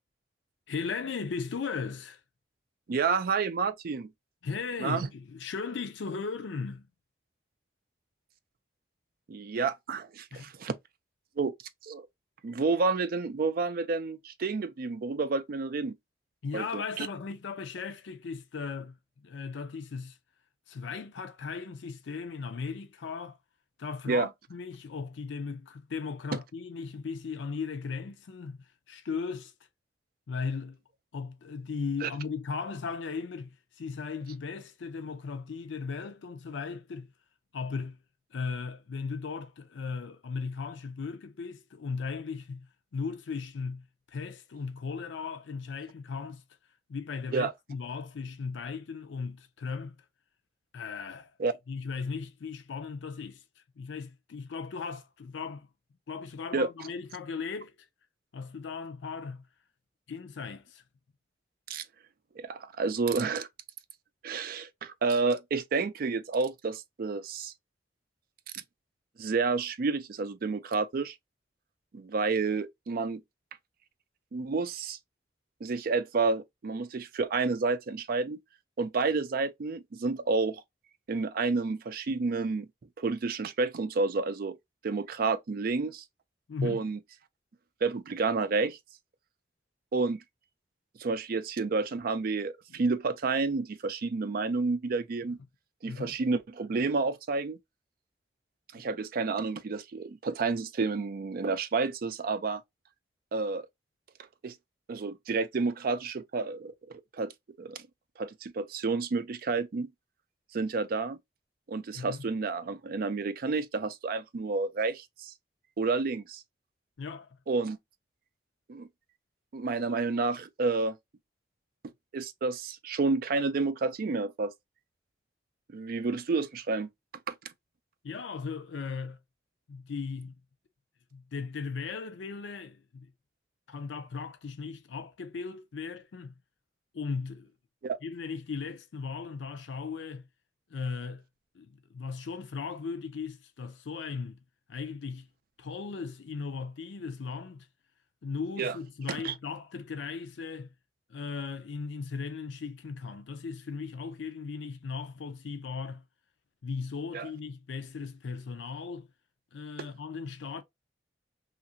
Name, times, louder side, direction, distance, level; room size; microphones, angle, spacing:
voice 1, 0.7-2.2 4.4-6.9 10.3-10.5 16.4-19.0 19.2-20.2 20.7-23.4 23.8-29.5 30.3-30.8 31.1-37.1 37.5-38.0 38.3-46.4 46.9-50.0 50.7-51.3 51.7-55.7 56.1-57.9 58.3-59.4 60.1-60.8 86.5-86.9 92.7-92.8 95.9-96.1 111.9-112.2 117.0-117.4 128.0-129.2 129.7-130.4 131.1-133.1 133.7-136.3 136.9-137.5 138.0-140.3 140.7-141.2 141.5-144.4 144.7-145.3 145.6-147.7 148.2-150.7 151.1-156.0 156.6-159.1 159.5-160.6, left 5 dB, 90° left, 0.4 m, -37 dB
voice 2, 2.9-4.1 4.8-5.1 9.3-10.8 11.4-11.5 11.8-12.1 12.4-16.0 16.5-17.1 24.1-24.3 32.0-32.1 47.3-47.5 51.4-51.5 56.5-56.7 61.7-61.8 62.4-63.5 64.2-67.5 68.5-68.6 69.2-71.2 71.9-73.2 74.3-75.0 75.6-78.4 78.8-80.6 81.1-82.7 83.0-84.6 84.8-86.0 86.6-87.0 87.8-88.8 89.9-90.2 91.0-95.4 95.8-97.6 98.7-102.6 103.3-103.7 104.4-104.5 104.9-107.3 107.6-107.8 108.2-109.9 110.5-111.2 111.7-115.3 115.8-116.4 117.5-117.8 118.7-118.9 119.5-121.0 122.1-124.5 125.7-126.9 127.3-127.4 137.8-138.0 148.6-148.8 149.1-149.3 157.1-157.3, right 4 dB, 55° right, 0.4 m, -30 dB
2.8 x 2.5 x 2.6 m
head